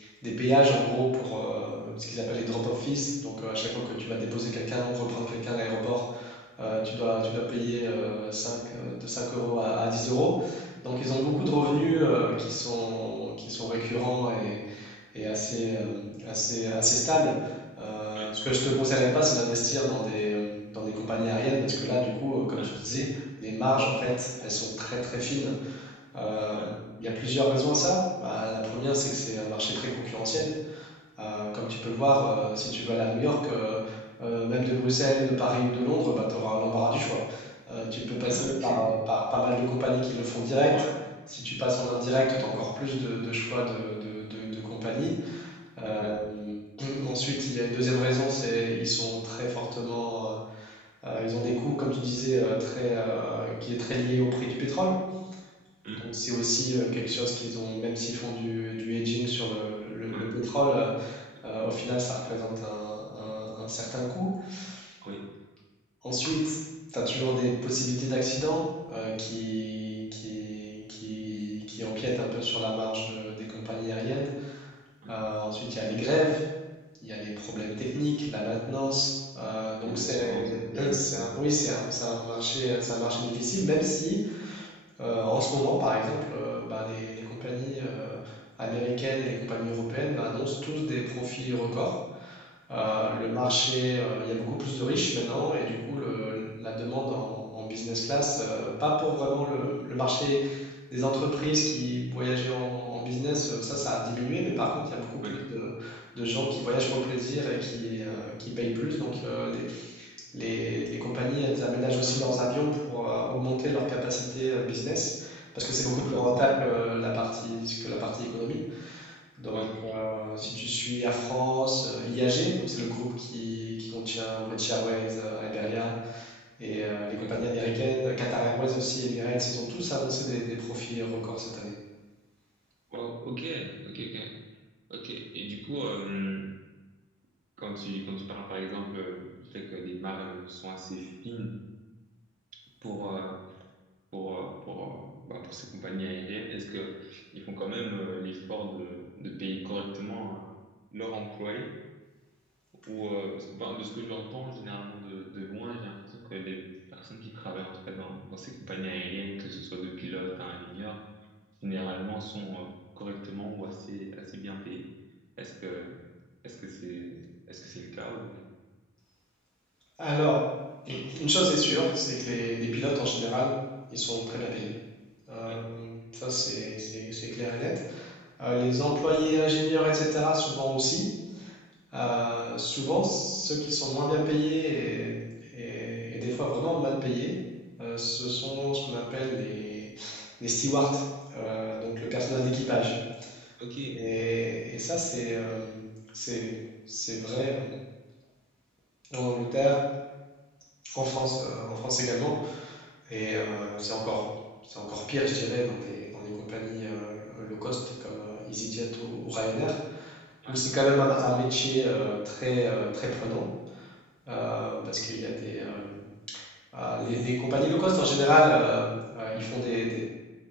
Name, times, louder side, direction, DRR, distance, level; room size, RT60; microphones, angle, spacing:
voice 1, 0.0-26.7 27.0-40.7 41.3-46.5 46.8-55.0 56.0-65.0 66.0-66.6 66.9-74.7 75.1-76.4 77.0-84.7 85.0-105.2 105.5-131.7 170.0-170.5 170.8-173.5 173.9-174.7 175.3-181.6 181.9-185.2 185.5-187.4 187.8-191.0 191.3-193.5 193.9-195.8 196.1-196.5 196.9-197.8 199.1-199.8 200.8-204.2 204.6-213.9 214.3-216.0 216.3-216.5 216.7-220.0, equal, 5° left, -8 dB, 0.8 m, -29 dB
voice 2, 38.2-38.9 40.7-40.9 45.9-46.2 55.8-56.1 60.1-60.3 65.0-65.3 75.0-75.2 79.8-81.3 105.2-105.4 112.0-112.4 116.0-116.5 119.5-120.0 120.4-120.6 127.2-127.5 132.9-134.3 134.9-136.5 137.6-141.5 142.8-143.6 144.1-150.5 150.9-151.7 152.9-156.6 156.9-161.0 161.6-162.7 163.0-164.8 165.4-166.0 166.4-168.5 175.5-175.7 188.5-188.6 193.6-194.0 203.3-203.4 210.4-210.6 214.3-214.4, right 2 dB, 40° right, 1 dB, 0.4 m, -38 dB
2.6 x 2.5 x 3.7 m, 1.2 s
head